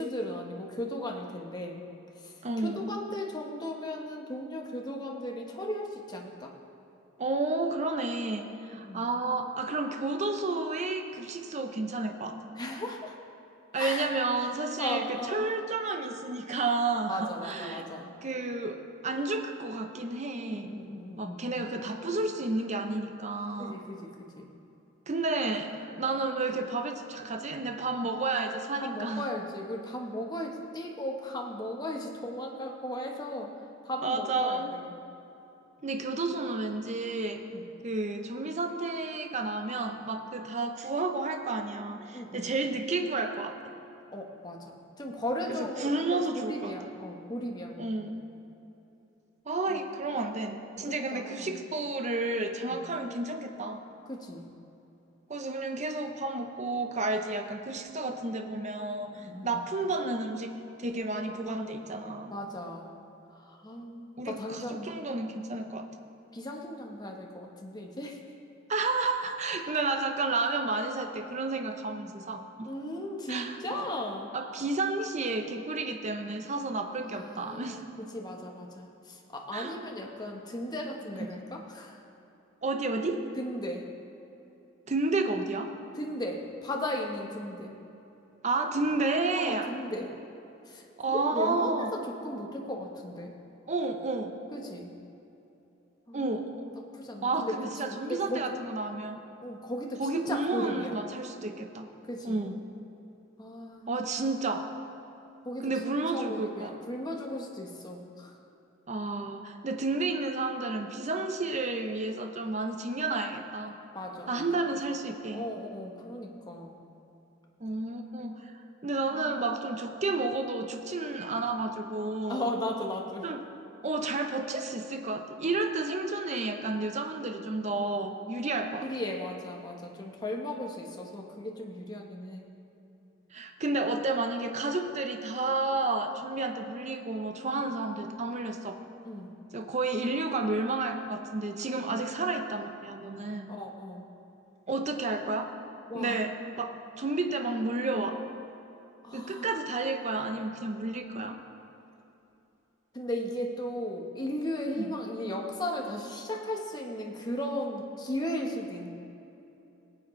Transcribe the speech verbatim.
들은 아니고 교도관일 텐데 음. 교도관들 정도면은 동료 교도관들이 처리할 수 있지 않을까? 어 그러네. 아, 아 그럼 교도소의 급식소 괜찮을 것 같아. 아 왜냐면 사실 어, 그 어. 철조망이 있으니까 맞아 맞아 맞아. 그 안 죽을 것 같긴 해. 음, 음, 막 음. 걔네가 그 다 부술 수 있는 게 아니니까. 그지 그지 그지. 근데 나는 왜 이렇게 밥에 집착하지? 근데 밥 먹어야 이제 밥 사니까. 먹어야지. 우리 밥 먹어야지 뛰고 밥 먹어야지 도망가고 해서 밥은 먹어야 맞아. 돼. 근데 교도소는 왠지 응, 그 좀비 사태가 나면 막 그 다 구하고 할 거 아니야. 응, 근데 응. 제일 늦게 구할 것 같아. 어, 맞아. 좀 그래서 버려져고 약간 굶어서 죽을 것 고립이야. 같아. 어, 고립이야, 고립. 응. 아, 이- 그러면 안 되는데. 진짜 근데 그러니까, 급식소를 응, 장악하면 괜찮겠다. 그치. 그래서 그냥 계속 밥 먹고 그 알지? 약간 급식소 같은 데 보면 응, 응, 응. 납품받는 음식 되게 많이 보관돼 있잖아. 맞아. 아, 나 우리 가족 당장 정도는 괜찮을 것 같아. 비상식량 사야 될 것 같은데, 이제? 근데 나 가끔 라면 많이 살 때 그런 생각하면서 사. 음, 진짜? 아, 비상시에 개꿀이기 때문에 사서 나쁠 게 없다. 아, 그치, 맞아, 맞아. 아, 아니면 약간 등대 같은 데 갈까? 어디, 어디? 등대. 등대가 어디야? 등대. 바다에 있는 등대. 아, 어, 등대. 등대. 어, 그건 웬만해서 어, 접근 못할 것 같은데. 어, 그지? 어. 어, 나쁘지 않네. 아, 근데 근데 진짜 그치. 근데 좀비 사태 같은 거기, 거 나면 어, 거기도 거기 진짜 고립이야. 공무원만 살 수도 있겠다. 그지? 어. 아, 아, 진짜. 거기도 근데 굶어 진짜 죽을 고립이야. 것 같아. 굶어 죽을 수도 있어. 아, 근데 등대 있는 사람들은 비상시를 위해서 좀 많이 쟁여놔야겠다. 맞아, 아, 한 맞아. 달은 살 수 어, 있게. 어, 그러니까. 어. 근데 나는 막 좀 적게 먹어도 죽진 않아가지고, 어, 나도, 나도. 좀, 어, 잘 버틸 수 있을 것 같아. 이럴 때 생존에 약간 여자분들이 좀 더 유리할 것 같아. 유리해, 맞아, 맞아. 좀 덜 먹을 수 있어서 그게 좀 유리하긴 해. 근데 어때? 만약에 가족들이 다 좀비한테 물리고, 뭐, 좋아하는 사람들 다 물렸어. 응, 그래서 거의 인류가 멸망할 것 같은데, 지금 아직 살아있단 말이야, 너는. 어, 어. 어떻게 할 거야? 와, 근데 막 좀비 때 막 몰려와. 그 아, 끝까지 달릴 거야? 아니면 그냥 물릴 거야? 근데 이게 또 인류의 응. 희망, 이게 역사를 다시 시작할 수 있는 그런 기회일 수도 있는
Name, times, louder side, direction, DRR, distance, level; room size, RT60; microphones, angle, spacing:
voice 1, 0.0-1.8 2.2-2.3 2.6-6.5 8.8-9.0 12.6-13.2 13.7-14.1 14.8-15.5 17.1-18.1 20.5-21.6 23.6-24.5 28.8-33.5 33.8-34.9 37.5-37.7 42.1-42.6 44.1-46.1 46.3-48.1 49.7-49.8 50.8-51.6 52.7-52.8 54.1-54.5 59.0-59.6 61.3-61.4 61.8-61.9 62.2-62.9 63.4-65.0 66.3-68.2 72.6-74.3 77.0-82.0 83.4-83.9 86.0-87.7 89.3-90.1 90.7-90.8 91.1-93.3 94.5-94.9 96.1-96.3 96.9-98.6 99.4-101.0 102.0-102.4 103.4-103.9 105.4-108.3 113.9-114.5 115.3-116.7 119.1-119.3 122.3-123.2 128.8-132.4 139.0-139.3 141.9-142.0 143.6-144.0 145.9-146.2 149.0-149.5 152.9-158.9, left 1 dB, 20° left, 1 dB, 1.1 m, -36 dB
voice 2, 2.4-2.8 7.2-12.4 13.7-17.8 18.2-20.7 21.1-23.8 25.1-29.3 34.0-34.7 35.8-37.4 37.8-43.8 45.5-46.7 47.8-48.2 49.5-53.8 55.3-60.5 60.8-62.3 64.2-65.9 68.7-72.7 73.3-73.9 74.3-77.8 79.5-79.8 81.2-81.3 82.6-83.2 84.9-85.7 88.4-89.7 91.0-91.9 93.7-94.3 96.1-96.7 97.2-99.2 100.0-101.9 102.2-102.6 103.9-104.7 105.6-106.7 108.9-113.8 114.3-115.4 117.6-118.5 118.8-122.5 123.2-123.4 123.8-128.9 133.3-138.8 139.5-143.5 144.7-145.5 145.9-148.2 149.1-151.4 154.8-154.9, right 3 dB, 35° right, 5 dB, 0.7 m, -31 dB
18.0 x 8.6 x 3.2 m, 2.8 s
head